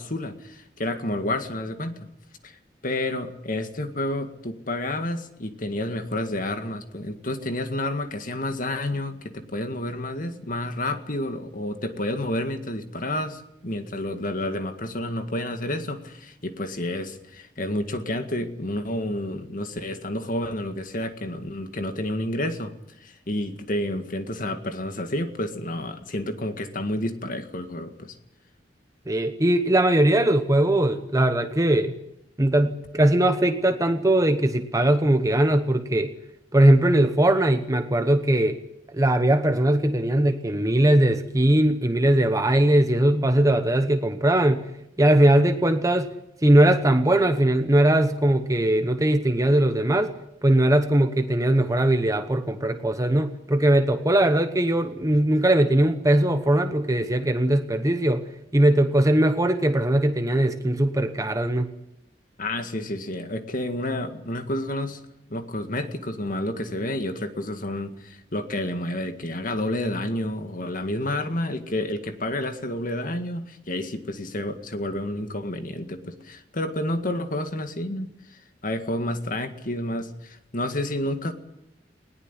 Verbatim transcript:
Zula, que era como el Warzone, haz de cuenta. Pero en este juego tú pagabas y tenías mejoras de armas, pues. Entonces tenías un arma que hacía más daño, que te podías mover más, des- más rápido o te podías mover mientras disparabas, mientras lo- la- las demás personas no podían hacer eso. Y pues sí, es, es muy choqueante, uno, no sé, estando joven o lo que sea, que no, que no tenía un ingreso y te enfrentas a personas así, pues no, siento como que está muy disparejo el juego, pues. Sí, y la mayoría de los juegos, la verdad que ta- casi no afecta tanto de que si pagas como que ganas, porque, por ejemplo, en el Fortnite, me acuerdo que la, había personas que tenían de que miles de skin y miles de bailes y esos pases de batallas que compraban, y al final de cuentas, si no eras tan bueno, al final no eras como que no te distinguías de los demás, pues no eras como que tenías mejor habilidad por comprar cosas, ¿no? Porque me tocó, la verdad que yo nunca le metí ni un peso a Fortnite porque decía que era un desperdicio. Y me tocó ser mejor que personas que tenían skins súper caras, ¿no? Ah, sí, sí, sí. Es que una, una cosa son los, los cosméticos, nomás lo que se ve, y otra cosa son lo que le mueve, de que haga doble de daño, o la misma arma, el que, el que paga le hace doble daño, y ahí sí, pues sí se, se vuelve un inconveniente, pues. Pero pues no todos los juegos son así, ¿no? Hay juegos más tranquilos, más... No sé si nunca...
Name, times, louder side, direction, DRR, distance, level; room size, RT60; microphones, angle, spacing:
voice 1, 0.0-1.9 2.4-2.5 2.8-22.7 23.0-28.1 62.4-65.0 65.3-81.3, left 1 dB, 50° left, 7 dB, 2.0 m, -30 dB
voice 2, 29.1-31.9 32.4-36.1 36.5-38.6 38.9-44.6 45.0-46.1 46.4-50.1 50.4-58.2 58.5-61.7, right 1 dB, 20° right, 8 dB, 1.0 m, -20 dB
20.5 x 18.5 x 9.9 m, 0.87 s
head